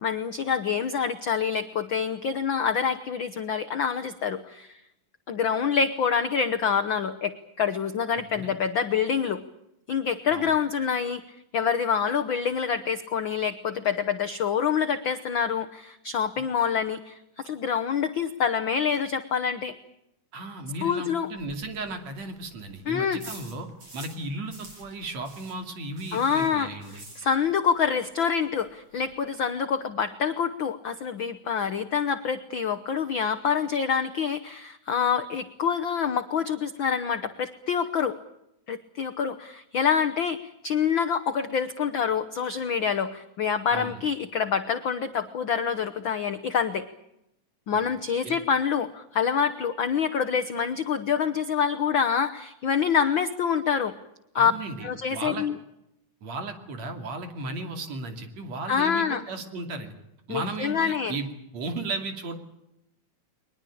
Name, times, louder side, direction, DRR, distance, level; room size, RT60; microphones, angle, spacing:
voice 1, 0.0-4.8 5.3-9.4 9.9-11.2 11.5-19.8 20.8-21.3 22.9-23.2 26.1-38.2 38.7-46.9 47.7-53.9 54.3-54.5 54.8-55.6 58.7-59.2 60.3-61.2, left 7 dB, 70° left, 8 dB, 1.1 m, -26 dB
voice 2, 20.3-23.7 23.9-27.0 43.7-44.0 47.7-47.9 48.2-48.4 54.4-55.4 56.2-59.9 60.3-61.3 61.5-62.4, right 2 dB, 60° right, 7 dB, 3.9 m, -35 dB
sound 1, 21.4-24.2 24.5-27.7 28.0-28.1 28.4-28.5 28.7-29.1, right 2 dB, 45° right, 7.8 m, -48 dB
22.5 x 21.0 x 8.6 m, 0.84 s
omnidirectional pair, 3.6 m